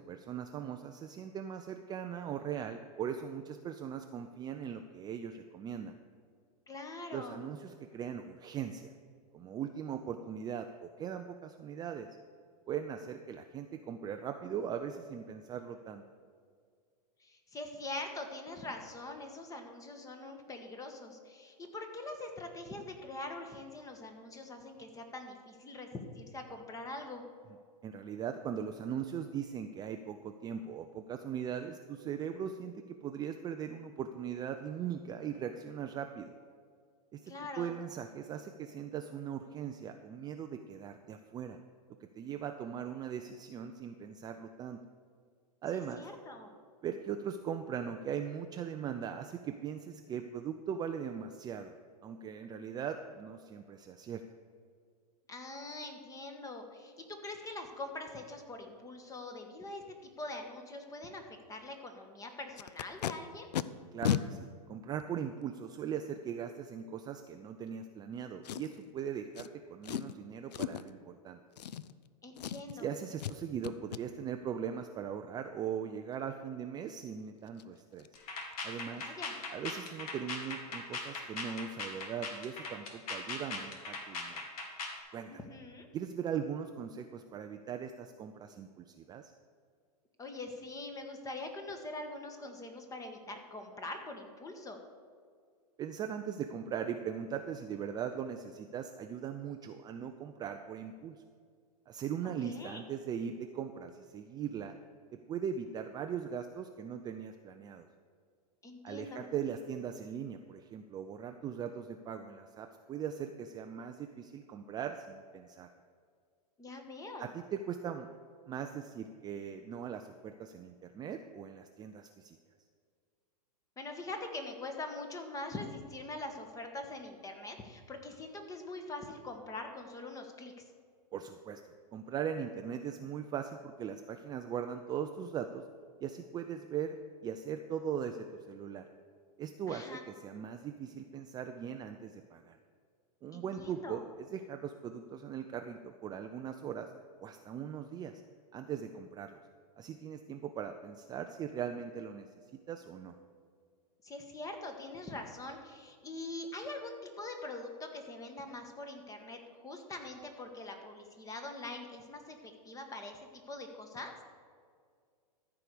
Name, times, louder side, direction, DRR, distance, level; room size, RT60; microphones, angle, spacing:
voice 1, 0.0-5.9 7.1-8.9 9.3-12.1 12.7-16.0 27.8-36.3 37.1-41.6 42.0-44.8 45.6-46.1 46.8-51.7 52.0-54.2 63.9-71.4 72.8-78.1 78.6-79.1 79.5-84.4 85.1-85.3 85.9-89.3 95.8-101.2 101.9-104.8 105.1-107.9 108.8-115.7 117.2-118.1 118.5-122.4 131.1-131.6 131.9-135.6 136.0-137.0 137.2-138.8 139.4-142.6 143.2-146.9 147.2-148.2 148.5-149.4 149.8-153.2, right 8 dB, 20° right, 6 dB, 0.4 m, -40 dB
voice 2, 6.7-7.4 17.2-27.2 37.3-37.7 45.7-46.5 55.3-61.2 61.5-63.5 72.2-72.9 78.9-79.3 85.3-85.9 90.2-94.8 102.2-102.8 108.6-109.3 116.6-117.3 123.8-130.6 139.7-140.0 143.3-144.0 154.0-164.1, left 2 dB, 15° left, 5 dB, 1.3 m, -43 dB
Packing tape duct tape, 62.6-63.1 63.5-63.6 64.0-64.2 65.0-65.1 68.4-68.9 69.4-69.5 69.8-70.1 70.5-70.9 71.5-72.1 72.4-72.8 73.2-73.4 73.6-74.0 77.1-77.2 77.5-77.6 78.0-78.2 78.4-78.7 78.9-79.0, left 10 dB, 75° left, 0.5 m, -35 dB
sound 1, 78.1-85.0, left 3 dB, 60° left, 2.1 m, -40 dB
13.5 x 4.8 x 6.8 m, 2.1 s
hypercardioid pair, 110°, 21 cm